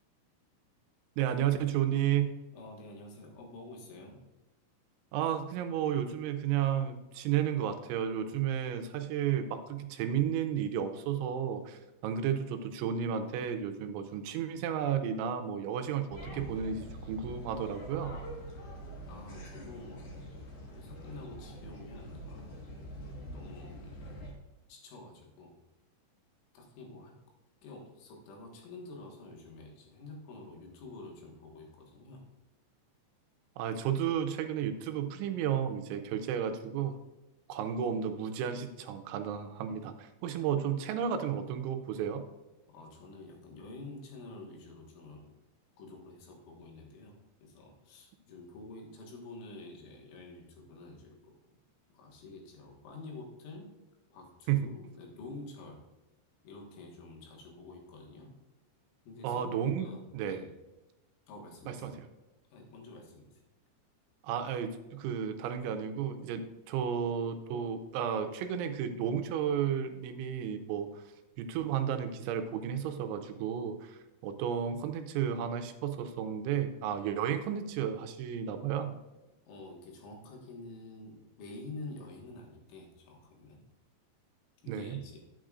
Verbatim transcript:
네, 안녕하세요, 조니. 어, 네, 안녕하세요. 어, 뭐 하고 있어요? 아, 그냥 뭐 요즘에 그냥 지내는 것 같아요. 요즘에 사실 막 그렇게 재밌는 일이 없어서 안 그래도 저도 주호님한테 요즘 뭐 좀 취미생활이나 뭐 여가 시간 좀 어떻게 보내는지 좀 궁금하더라고요. 아, 저도 회사 끝나고 집에 오면 너무 지쳐가지고 딱히 뭐 할 게 없었다가 최근 들어서 요즘에 이제 핸드폰으로 유튜브를 좀 보고 있거든요. 아, 저도 최근에 유튜브 프리미엄 이제 결제해가지고 광고 없는 무제한 시청 가능합니다. 혹시 뭐 좀 채널 같은 거 어떤 거 보세요? 어, 저는 약간 여행 채널 위주로 좀 구독을 해서 보고 있는데요. 그래서 요즘 보고 있- 자주 보는 이제 여행 유튜브는 이제 뭐 아시겠지만 빠니보틀, 박두루, 네, 노홍철 이렇게 좀 자주 보고 있거든요. 근데 아, 농, 생각보다 네, 네, 어 말씀하세요. 말씀하세요. 네, 먼저 말씀하세요. 아, 아니, 그, 다른 게 아니고, 이제, 저도, 아, 최근에 그 노홍철 님이 뭐, 유튜브 한다는 기사를 보긴 했었어가지고, 어떤 컨텐츠 하나 싶었었는데, 아, 여행 컨텐츠 하시나 봐요? 어, 이게 정확하게는 메인은 여행은 아닌데 정확하게는 근데 네. 이제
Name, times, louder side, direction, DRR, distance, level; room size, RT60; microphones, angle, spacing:
voice 1, 1.2-2.4 5.1-18.2 33.6-37.0 37.5-42.3 54.5-54.7 59.2-59.9 60.1-60.5 61.7-61.9 64.2-71.0 71.4-79.0 84.7-85.0, right 9 dB, 85° right, 7 dB, 3.0 m, -32 dB
voice 2, 2.5-4.2 19.0-22.5 22.9-24.2 24.7-25.6 26.5-27.2 27.6-32.2 42.7-45.3 45.8-51.3 51.9-53.7 54.1-55.8 56.4-58.3 59.1-60.5 61.3-61.9 62.5-63.4 79.5-83.6 84.6-85.2, left 2 dB, 90° left, -1 dB, 4.1 m, -48 dB
sound 1, 16.1-24.3, equal, 70° left, 1.4 m, -45 dB
10.5 x 8.1 x 2.5 m, 1.0 s
omnidirectional pair, 5.4 m